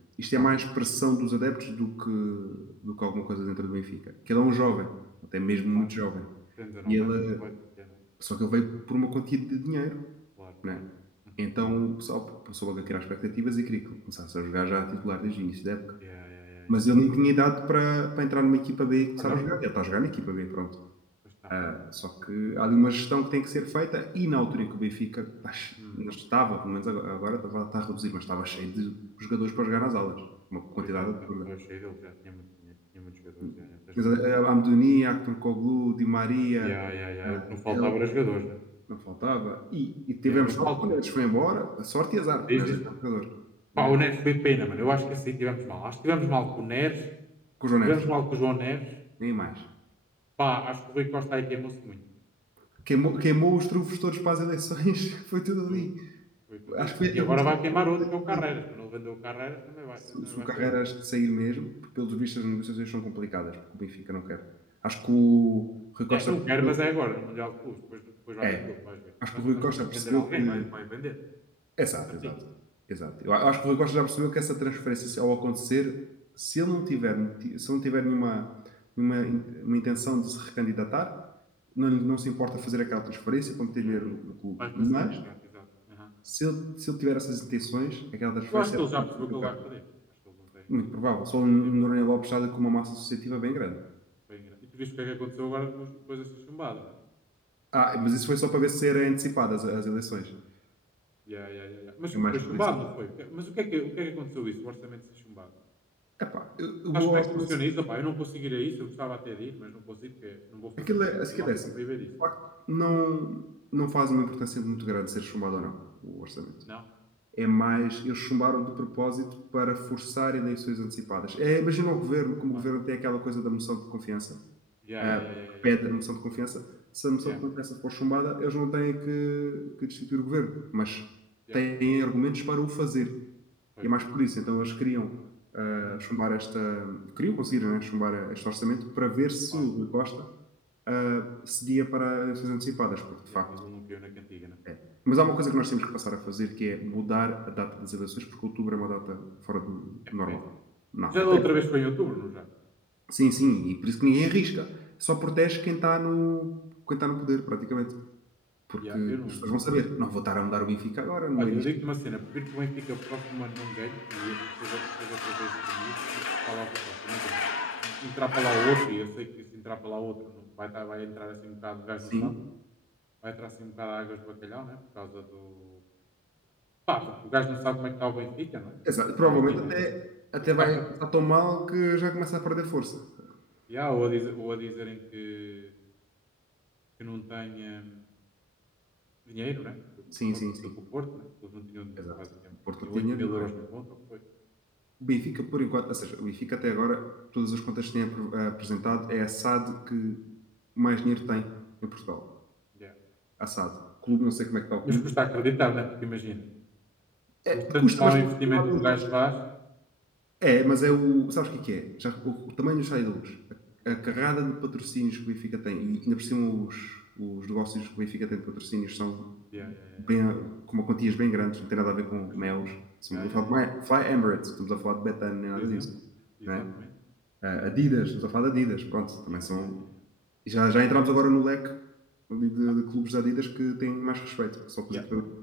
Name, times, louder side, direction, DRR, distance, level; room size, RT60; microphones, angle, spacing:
voice 1, 0.2-3.9 4.3-4.9 5.3-6.2 6.8-7.4 8.2-10.0 10.6-10.8 11.4-13.8 14.1-15.8 16.7-20.7 21.5-30.2 30.5-31.5 33.4-33.5 34.0-36.7 37.2-37.9 38.9-42.8 43.0-43.3 43.7-44.0 47.6-47.9 49.2-49.7 52.9-56.1 56.7-57.4 57.7-58.4 60.1-64.4 64.8-65.6 65.9-66.8 68.4-68.6 69.2-70.6 71.8-72.4 72.9-76.0 76.4-78.4 79.0-81.1 81.8-85.2 86.2-88.7 89.4-89.5 90.7-93.8 97.7-100.3 102.1-102.6 106.2-107.5 110.8-111.7 112.2-112.4 112.7-113.4 113.7-115.7 116.0-116.5 117.4-124.3 125.0-125.2 125.6-126.6 126.9-131.0 131.5-133.1 133.8-135.1 135.5-140.3 140.9-143.5 144.7-144.8 145.1-150.4 150.9-151.4 153.1-156.5 156.9-157.9 158.7-161.6 172.1-172.3 178.9-179.9 180.3-183.3 190.1-190.7 192.0-192.2 192.7-193.5 195.0-197.0 197.3-200.2 200.8-201.5 201.9-202.2 203.4-203.7 204.0-205.0 207.5-208.1 208.4-208.9 210.4-213.4 213.9-219.2 219.6-219.7 220.1-222.8 223.1-225.9 226.5-226.6 227.4-229.8 230.5-231.7 232.3-235.2, right 1 dB, 45° right, 6 dB, 2.0 m, -27 dB
voice 2, 6.6-7.1 7.4-7.5 7.8-8.0 10.4-10.8 16.0-16.7 19.2-19.4 25.8-26.0 30.9-31.1 31.5-34.1 36.6-38.5 40.2-40.8 42.5-42.7 43.8-47.1 47.8-48.8 50.4-52.0 55.7-55.9 56.5-60.7 66.1-69.0 69.3-69.6 69.9-71.1 79.2-79.3 83.8-84.1 84.6-85.0 85.5-86.1 88.5-89.8 90.4-90.7 94.3-96.8 101.3-105.0 105.3-105.5 106.9-107.2 107.5-110.9 111.3-111.5 111.8-112.1 116.7-116.8 122.5-122.6 124.9-125.7 127.2-127.4 131.5-131.6 133.8-133.9 135.8-136.0 139.5-139.6 143.3-144.5 150.3-150.4 151.1-152.4 158.8-159.5 161.4-166.0 166.5-167.4 167.8-169.3 169.5-172.3 173.2-175.8 176.9-178.8 179.2-179.8 183.7-185.7 187.0-188.0 189.3-189.7 190.3-190.4 190.9-191.1 191.5-192.5 192.8-193.8 194.1-194.2 202.8-202.9 204.8-206.4 207.5-209.3 213.8-214.0 219.5-220.1 223.1-223.5 225.5-225.9 226.4-226.9 229.3-229.7 234.9-235.0, equal, 10° right, 4 dB, 3.8 m, -32 dB
sound 1, 162.4-168.9, left 5 dB, 70° left, 2.6 m, -33 dB
27.5 x 22.0 x 8.9 m, 0.77 s
head